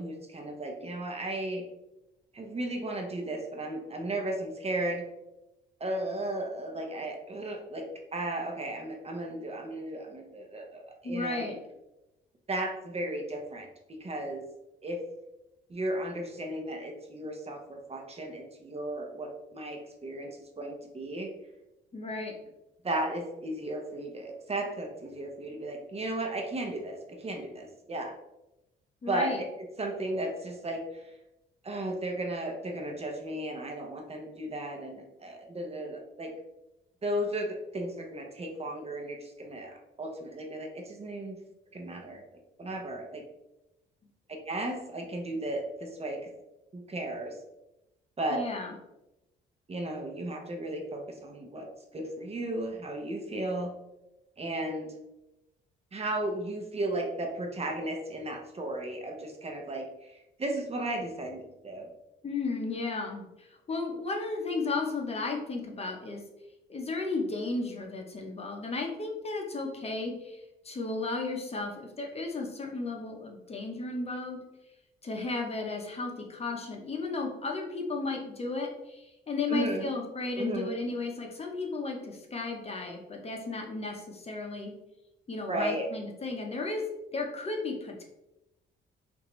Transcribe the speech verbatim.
who's kind of like, you know what, I I really want to do this, but I'm I'm nervous, I'm scared. Uh, like I uh, like uh, okay, I'm I'm gonna do it, I'm gonna do it, I'm gonna do it. You know, Right. that's very different because if you're understanding that it's your self-reflection, it's your what my experience is going to be, Right. that is easier for you to accept. That's easier for you to be like, you know what, I can do this. I can do this. Yeah. But Right. if it's something that's just like, oh, they're gonna they're gonna judge me, and I don't want them to do that, and uh, da, da, da. Like those are the things that are gonna take longer, and you're just gonna ultimately be like, it doesn't even freaking matter. Like whatever. Like I guess I can do the this way because who cares? But Yeah. you know, you have to really focus on what's good for you, how you feel, and how you feel like the protagonist in that story of just kind of like, this is what I decided to do. Mm, yeah. Well, one of the things also that I think about is is there any danger that's involved? And I think that it's okay to allow yourself, if there is a certain level of danger involved, to have it as healthy caution, even though other people might do it and they might feel Mhm. afraid and do it Mhm. anyways. Like some people like to skydive, but that's not necessarily, you know, my Right. kind of thing. And there is, there could be pot-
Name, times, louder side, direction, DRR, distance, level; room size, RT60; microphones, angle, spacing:
voice 1, 0.0-1.6 2.3-5.0 5.8-7.9 8.1-11.5 12.5-13.7 14.0-14.4 14.8-15.0 15.7-21.3 22.8-28.1 29.1-29.4 29.8-31.1 31.6-36.3 37.0-41.4 41.7-42.2 42.6-43.2 44.5-46.3 46.7-47.4 48.2-48.4 49.7-51.7 51.9-53.7 54.4-54.9 55.9-61.9 79.5-79.9 80.4-80.7 85.5-85.9, right 1 dB, 30° right, 2 dB, 0.8 m, -35 dB
voice 2, 11.0-11.6 21.9-22.3 29.0-29.4 48.3-48.7 62.2-66.2 66.7-74.4 75.0-84.7 85.3-86.8 87.1-88.0, left 3 dB, 30° left, 1 dB, 0.8 m, -34 dB
5.7 x 2.7 x 3.1 m, 0.94 s
cardioid pair, 90°, 20 cm